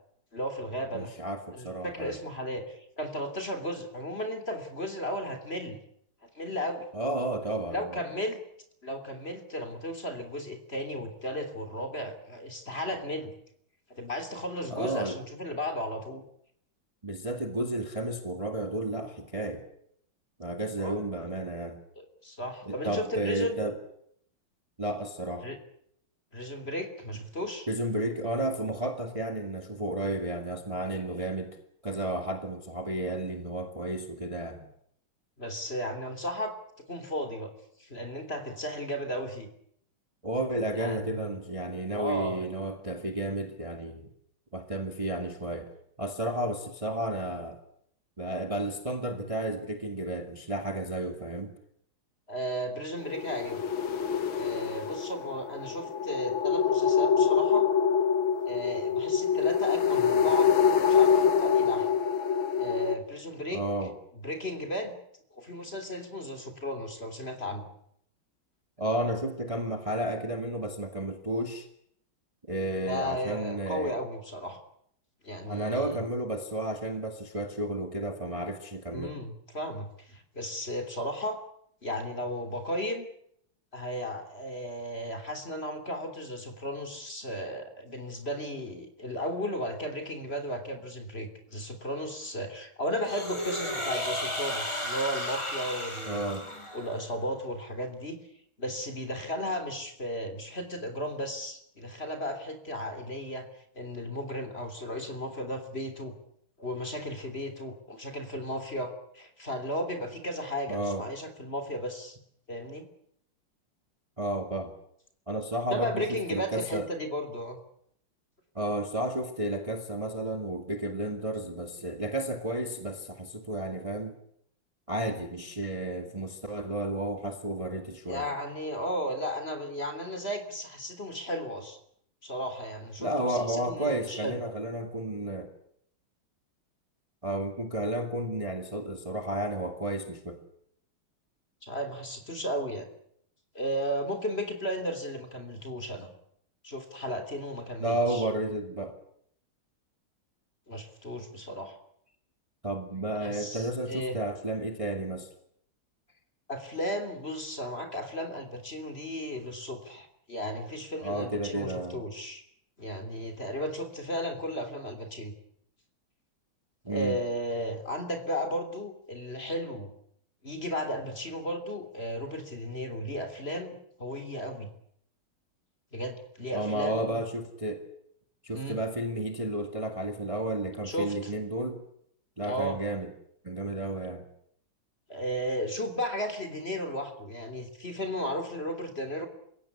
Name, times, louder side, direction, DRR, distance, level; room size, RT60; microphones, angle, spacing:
voice 1, 0.3-1.1 1.5-5.8 6.4-6.9 7.7-8.4 8.8-13.3 14.0-16.2 20.8-21.0 22.0-23.6 25.4-25.6 26.3-27.7 35.4-36.6 36.9-37.5 37.8-39.5 40.8-41.1 41.9-42.5 52.3-53.6 54.3-57.7 58.5-60.5 60.8-62.0 62.5-63.6 64.1-64.9 65.3-67.7 72.9-74.6 75.2-76.0 78.9-81.4 81.8-83.1 83.7-96.3 96.7-98.2 98.6-103.5 103.8-106.2 106.6-112.2 112.5-112.9 115.7-117.6 128.1-131.8 132.2-134.4 141.6-142.9 143.5-146.1 146.6-148.2 150.7-151.8 153.2-154.2 156.5-162.4 162.8-165.3 166.9-169.9 170.4-174.7 175.9-177.2 178.5-178.8 180.8-181.1 182.4-182.8 185.1-189.3, equal, 30° left, 6 dB, 3.5 m, -34 dB
voice 2, 0.9-2.2 6.9-8.0 14.7-15.2 17.0-19.7 20.4-21.8 22.7-23.8 24.8-25.5 27.7-31.6 31.8-34.7 40.2-44.1 44.5-45.7 46.0-47.6 48.2-51.5 63.5-63.9 68.8-71.7 72.5-74.0 75.5-79.2 96.1-96.5 110.7-111.0 114.2-114.7 115.3-116.9 118.6-124.1 124.9-128.3 133.0-135.5 137.2-140.4 147.8-149.0 152.6-155.3 161.0-162.0 166.8-167.2 176.5-177.8 178.4-181.8 182.4-183.1 183.4-184.3, right 1 dB, 15° right, 5 dB, 1.9 m, -32 dB
sound 1, 53.1-62.9, left 7 dB, 70° left, 2.2 m, -25 dB
sound 2, 93.0-97.1, left 1 dB, 15° left, 3.7 m, -34 dB
27.5 x 16.5 x 9.8 m, 0.70 s
omnidirectional pair, 2.3 m